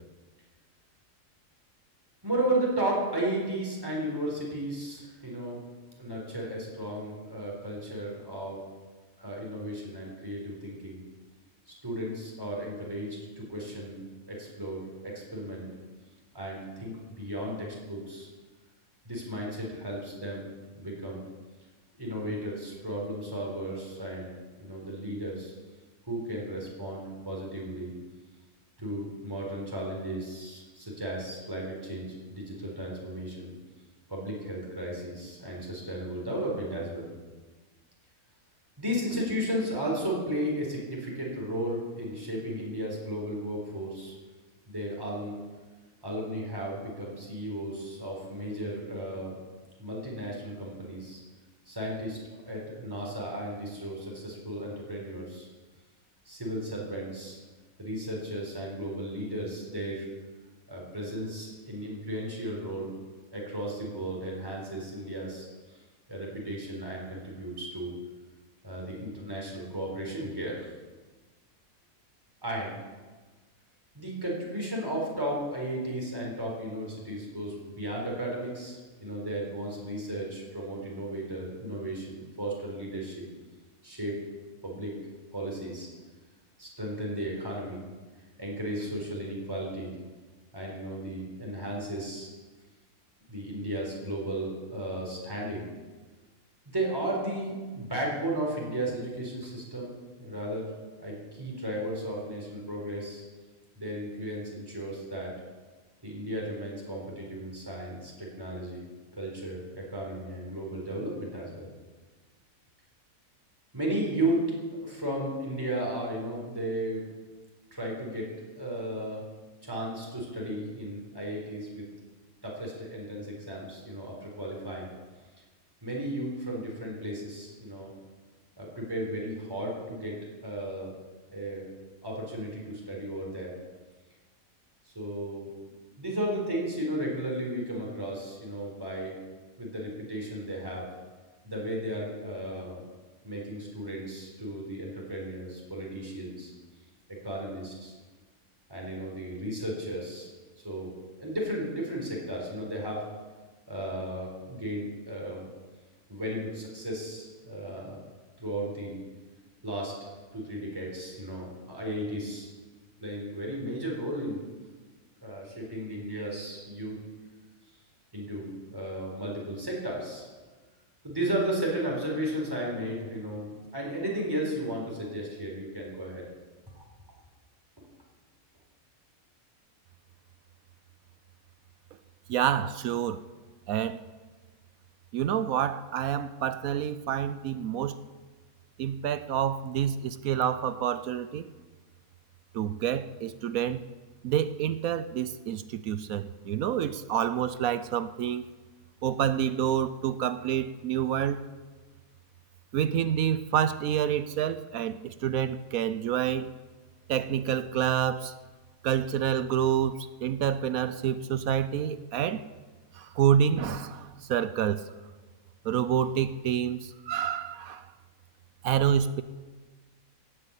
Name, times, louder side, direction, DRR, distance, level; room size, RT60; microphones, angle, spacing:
voice 1, 2.2-5.6 6.0-8.6 9.2-11.0 11.7-14.0 14.3-15.7 16.3-18.3 19.0-20.5 20.8-21.2 22.0-24.3 24.6-25.5 26.1-27.9 28.8-33.5 34.1-37.1 38.8-44.1 44.7-45.4 46.0-49.3 49.8-51.2 51.7-52.2 52.4-55.5 56.2-57.4 57.8-60.1 60.7-62.9 63.3-65.8 66.1-67.9 68.6-70.7 72.4-72.8 73.9-83.2 83.8-84.1 84.6-84.9 85.3-85.9 86.6-87.8 88.4-90.0 90.5-92.3 93.3-95.7 96.7-99.9 100.2-100.7 101.0-103.2 103.8-105.3 106.0-108.9 109.1-111.7 113.7-114.5 114.7-117.0 117.7-118.3 118.6-119.2 119.6-121.8 122.4-124.9 125.8-127.9 128.6-130.9 131.3-131.6 132.0-133.5 134.9-135.7 136.0-139.1 139.6-140.9 141.4-142.8 143.2-146.5 147.1-147.9 148.7-150.3 150.6-150.9 151.2-153.0 153.7-155.5 156.1-158.0 158.4-159.0 159.6-162.5 163.0-164.4 165.2-167.0 168.1-170.3 171.0-176.3 176.8-176.9, right 1 dB, 15° right, -2 dB, 4.3 m, -34 dB
voice 2, 182.3-183.2 183.7-184.0 185.1-188.0 188.8-191.5 192.5-193.8 194.2-198.4 199.0-201.4 202.7-206.5 207.1-208.3 208.8-212.4 212.9-214.8 215.6-217.9 218.6-219.2, right 9 dB, 75° right, 14 dB, 1.1 m, -28 dB
18.0 x 9.4 x 8.4 m, 1.3 s
omnidirectional pair, 1.5 m